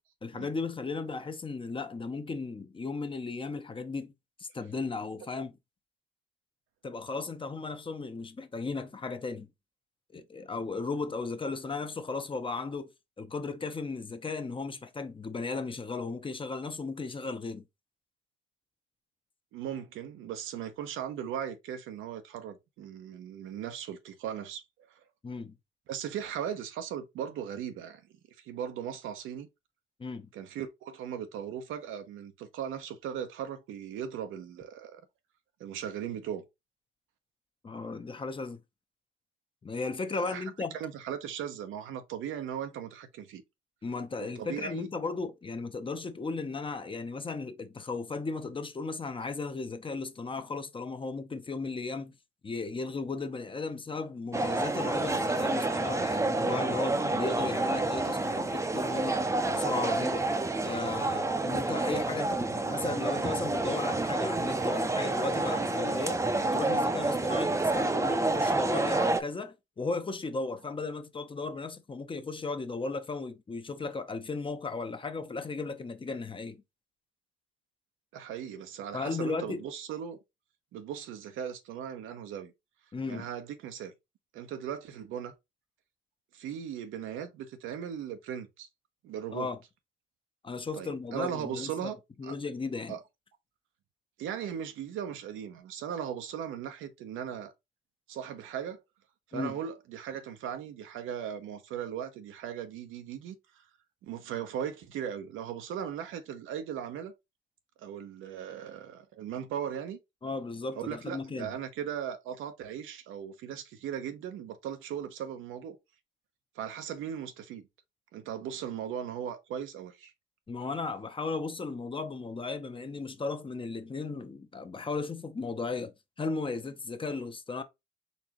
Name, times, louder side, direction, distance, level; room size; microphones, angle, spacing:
voice 1, 0.2-4.1 4.4-5.6 6.8-9.5 10.1-12.9 13.2-17.6 25.2-25.6 30.0-30.3 37.6-38.6 39.6-40.8 43.8-52.1 52.4-60.3 60.6-76.6 78.9-79.6 82.9-83.3 89.3-89.6 90.4-91.9 92.2-92.9 99.3-99.6 110.2-111.6 120.5-127.6, left 4 dB, 25° left, 0.7 m, -36 dB
voice 2, 19.5-24.6 25.9-28.0 28.4-29.5 30.3-35.0 35.6-36.4 40.2-40.4 40.7-43.4 44.2-44.9 78.1-80.2 80.7-82.5 83.1-83.9 84.3-85.3 86.3-88.7 89.0-89.5 90.7-92.0 92.2-92.3 92.9-93.0 94.2-97.5 98.1-98.8 99.3-103.4 104.0-107.1 107.8-110.0 110.8-115.8 116.6-117.6 118.1-120.1, right 9 dB, 90° right, 0.8 m, -38 dB
sound 1, 54.3-69.2, right 2 dB, 15° right, 0.6 m, -29 dB
4.2 x 3.4 x 3.0 m
cardioid pair, 90°, 20 cm